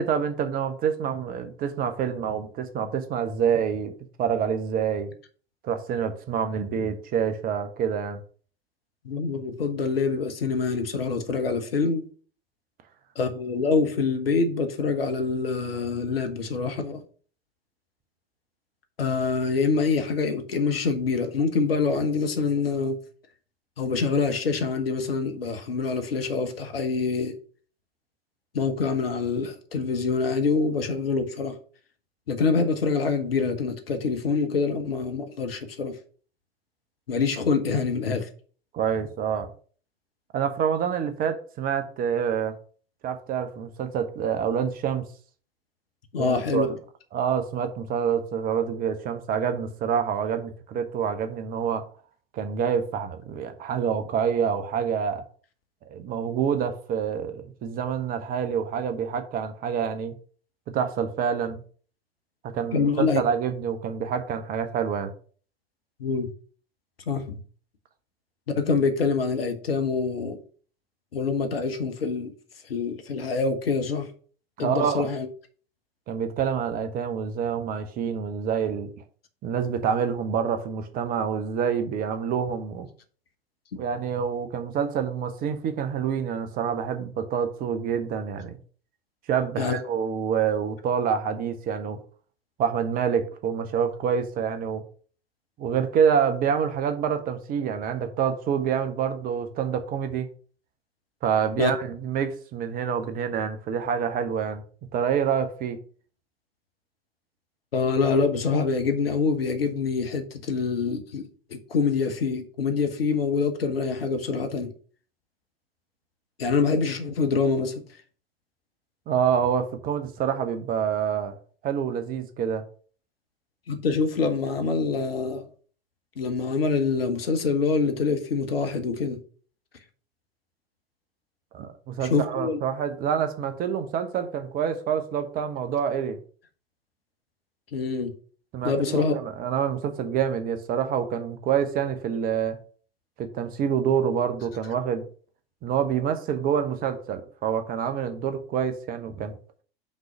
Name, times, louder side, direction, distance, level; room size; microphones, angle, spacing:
voice 1, 0.0-3.9 4.2-5.1 5.6-8.2 38.7-39.5 40.3-42.5 43.0-45.1 46.2-46.7 47.1-51.9 52.3-55.2 55.9-60.2 60.7-61.6 62.4-65.1 74.6-75.1 76.1-78.9 79.4-82.9 83.8-88.6 89.3-92.0 92.6-94.8 95.6-100.3 101.2-104.6 104.9-105.8 119.1-121.4 121.6-122.6 131.5-136.2 138.5-142.6 143.2-145.0 145.6-149.4, right 7 dB, 30° right, 0.8 m, -27 dB
voice 2, 9.0-12.1 13.2-17.0 19.0-23.0 23.8-27.4 28.5-31.6 32.3-35.9 37.1-38.3 46.1-46.7 62.7-63.2 66.0-66.3 67.1-67.3 68.5-70.4 71.1-72.3 72.7-74.1 74.6-75.3 83.7-83.8 89.6-89.8 101.6-101.7 107.7-114.7 116.4-117.8 123.7-125.5 126.2-129.2 132.0-132.6 137.7-138.1 138.6-139.1, left 4 dB, 70° left, 1.1 m, -25 dB
5.4 x 3.9 x 5.9 m
figure-of-eight pair, 90°, 31 cm